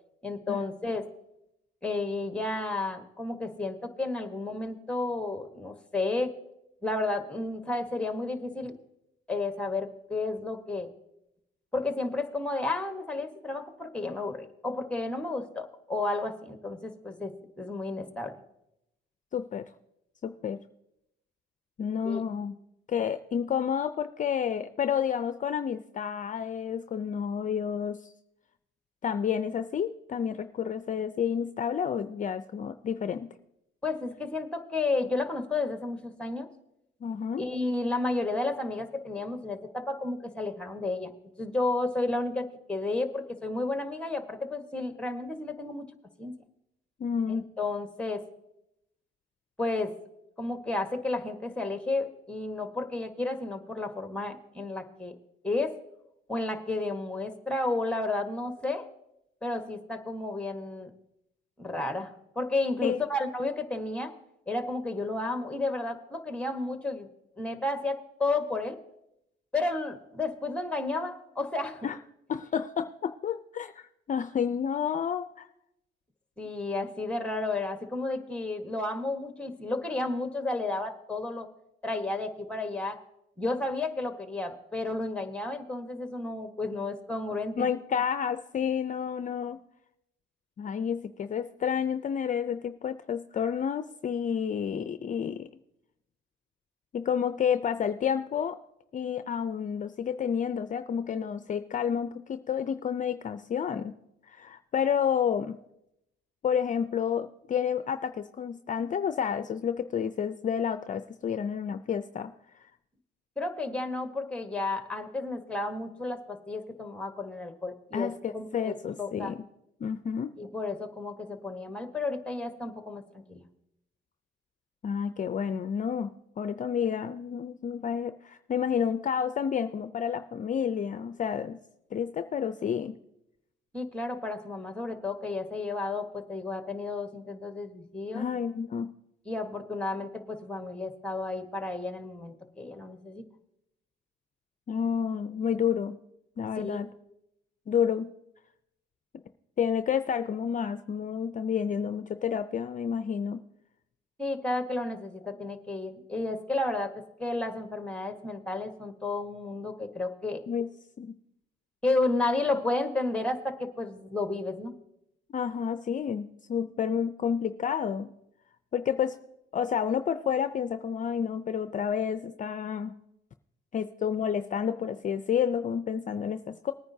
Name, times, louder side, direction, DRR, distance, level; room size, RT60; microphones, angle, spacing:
voice 1, 0.2-1.0 1.8-6.3 6.8-8.7 9.3-10.9 11.7-17.3 17.6-18.3 22.0-22.2 33.8-36.5 37.4-41.1 41.4-45.9 46.2-46.3 47.3-48.2 49.6-50.0 50.4-55.2 55.4-55.7 56.3-58.8 59.4-60.9 61.6-64.1 64.5-67.1 67.4-68.8 69.5-71.9 76.4-81.5 81.8-83.0 83.4-87.7 113.4-119.3 120.4-123.4 133.7-138.2 139.3-143.2 146.6-146.8 154.2-156.9 157.2-160.4 161.8-164.7, left 2 dB, 5° left, 6 dB, 1.3 m, -32 dB
voice 2, 19.3-19.6 20.2-20.6 21.8-22.5 22.9-28.1 29.0-33.3 37.0-37.4 47.0-47.5 62.8-63.0 71.8-72.0 72.3-75.5 87.6-89.6 90.6-95.5 96.9-98.6 98.9-103.9 104.2-105.6 106.4-112.3 112.6-112.7 117.9-119.4 119.8-120.3 124.8-126.1 126.4-131.6 131.9-133.0 138.1-138.9 144.7-146.0 146.4-146.9 147.7-148.1 149.6-153.4 160.5-160.7 161.0-161.1 165.3-168.1 168.7-169.2 169.5-172.9 173.7-176.7, left 8 dB, 40° left, 10 dB, 0.5 m, -30 dB
19.5 x 9.6 x 2.7 m, 0.82 s
cardioid pair, 90°, 20 cm